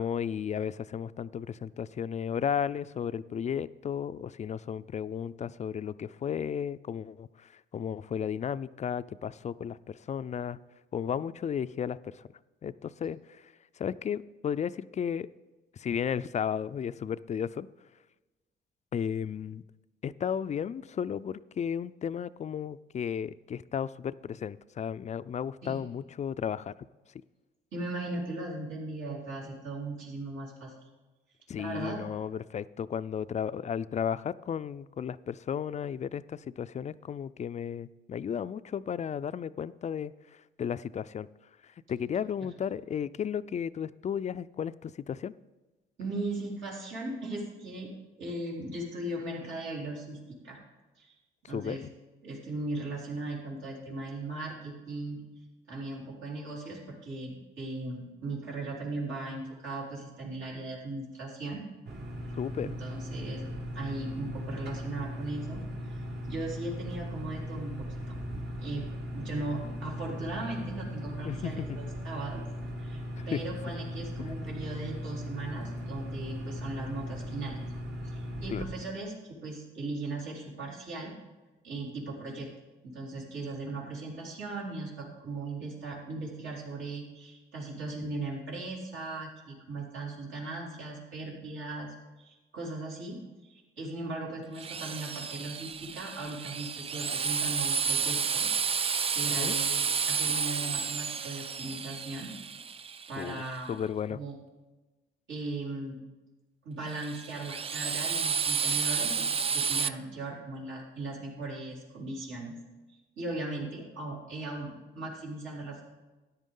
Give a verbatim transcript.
y a veces hacemos tanto presentaciones orales sobre el proyecto o si no son preguntas sobre lo que fue, cómo, cómo fue la dinámica, qué pasó con las personas, como va mucho dirigida a las personas. Entonces, ¿sabes qué? Podría decir que si bien el sábado y es súper tedioso, em, he estado bien solo porque es un tema como que, que he estado súper presente, o sea, me ha, me ha gustado Y, mucho trabajar, sí. y me imagino que lo has entendido, que hace todo muchísimo más fácil. La Sí, verdad, no, perfecto. Cuando tra- al trabajar con, con las personas y ver estas situaciones como que me, me ayuda mucho para darme cuenta de, de la situación. Te quería súper. preguntar, eh, ¿qué es lo que tú estudias? ¿Cuál es tu situación? Mi situación es que eh, yo estudio mercadeo y logística. Súper. Entonces, estoy muy relacionada ahí con todo el tema del marketing, también un poco de negocios, porque eh, mi carrera también va enfocada, pues está en el área de administración. Súper. Entonces, ahí un poco relacionada con eso. Yo sí he tenido como de todo un poquito. Y yo no, afortunadamente no tengo parciales los sábados, pero ponle que es como un periodo de dos semanas donde pues son las notas finales. Y hay Claro. profesores que pues eligen hacer su parcial en tipo proyecto. Entonces, que es hacer una presentación y nos toca como investa- investigar sobre la situación de una empresa, que cómo están sus ganancias, pérdidas, cosas así. Y sin embargo, pues como está también la parte logística, ahorita justo estuve presentando un proyecto que era Ujú. de hacer un modelo matemático de optimización Uh, para súper bueno. como em, balancear la carga de unos contenedores y pues que pudieran llevar como en, la- en las mejores condiciones. Y obviamente au- eh, aún maximizando las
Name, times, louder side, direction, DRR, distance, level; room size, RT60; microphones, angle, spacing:
voice 1, 0.0-10.6 10.9-12.2 12.6-15.3 15.8-17.7 18.9-19.6 20.0-26.7 31.5-41.3 41.6-45.3 51.4-51.9 62.3-62.7 71.2-71.9 73.2-73.4 78.5-78.7 99.4-99.5 103.2-103.4 103.7-104.2, left 8 dB, 35° left, 15 dB, 0.3 m, -34 dB
voice 2, 27.7-30.7 31.6-32.0 46.0-47.9 48.2-50.6 51.0-51.1 51.4-51.8 52.2-55.2 55.7-61.6 62.6-63.5 63.7-65.6 66.2-68.2 68.6-72.4 72.8-77.6 78.0-81.1 81.6-82.5 82.8-98.5 98.8-102.3 102.7-102.8 103.1-103.8 104.1-104.4 105.3-106.0 106.6-112.5 113.2-115.9, right 2 dB, 75° right, -4 dB, 3.9 m, -38 dB
sound 1, 61.8-78.7, equal, 60° right, 2.1 m, -38 dB
Drill, 94.6-103.5 106.9-109.9, right 6 dB, 30° right, 0.4 m, -31 dB
13.5 x 10.0 x 3.8 m, 1.2 s
cardioid pair, 90°, 20 cm